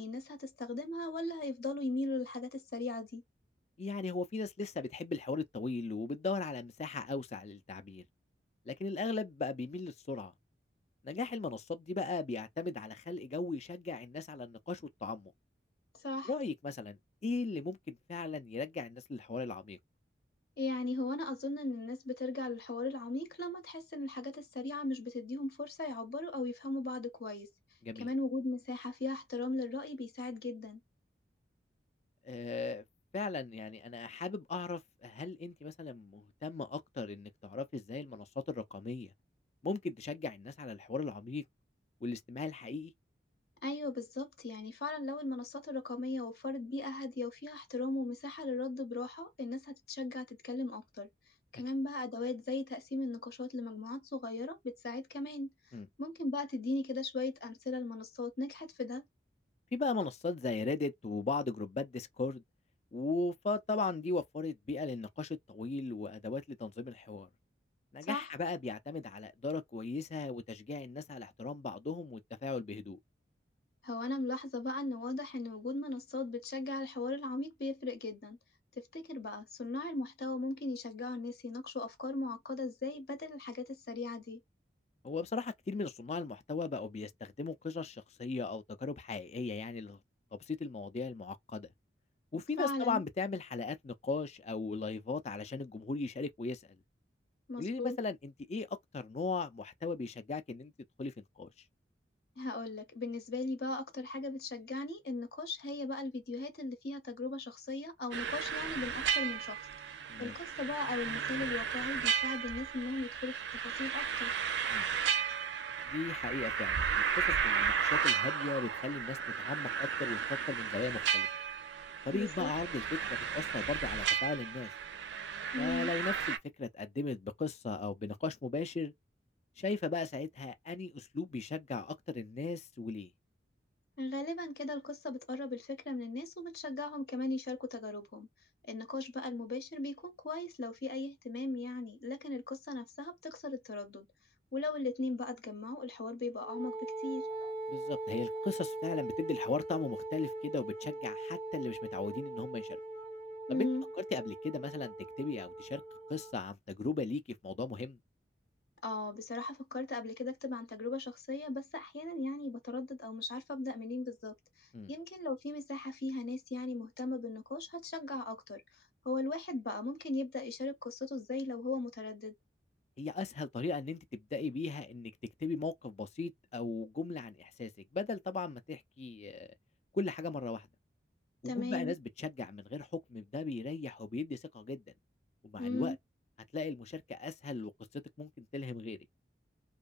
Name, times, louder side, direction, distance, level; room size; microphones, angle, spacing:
voice 1, 0.0-3.2 16.0-16.3 20.6-27.5 28.0-30.8 43.6-51.1 51.5-55.5 56.0-59.1 68.0-68.3 73.8-78.4 78.8-84.4 92.6-93.0 97.5-98.0 102.4-109.7 110.2-114.3 122.1-122.5 125.5-125.9 134.0-138.3 138.7-144.1 144.5-147.3 153.5-153.8 158.8-168.6 169.0-172.3 181.5-181.9 185.6-186.0, left 2 dB, 60° left, 0.7 m, -38 dB
voice 2, 3.8-8.0 8.7-10.3 11.0-15.3 16.3-19.8 27.9-28.1 32.2-32.8 33.1-39.1 39.6-41.4 42.0-42.9 55.7-55.9 59.7-62.4 62.9-67.3 67.9-73.0 85.0-90.0 90.5-91.7 92.3-96.6 97.6-98.7 98.9-100.7 101.0-101.5 110.1-110.3 114.7-114.9 115.9-121.3 122.0-122.8 123.1-124.7 125.6-128.9 129.6-133.1 147.7-152.8 153.5-153.7 154.1-155.8 156.1-158.0 164.7-164.9 173.0-175.1 175.4-179.5 179.9-180.7 181.4-184.8 185.4-186.0 186.5-189.0, left 4 dB, 35° left, 0.3 m, -38 dB
sound 1, 108.1-126.4, right 7 dB, 80° right, 0.4 m, -34 dB
Wind instrument woodwind instrument, 146.4-156.4, right 2 dB, 5° left, 0.8 m, -41 dB
2.6 x 2.4 x 2.3 m
head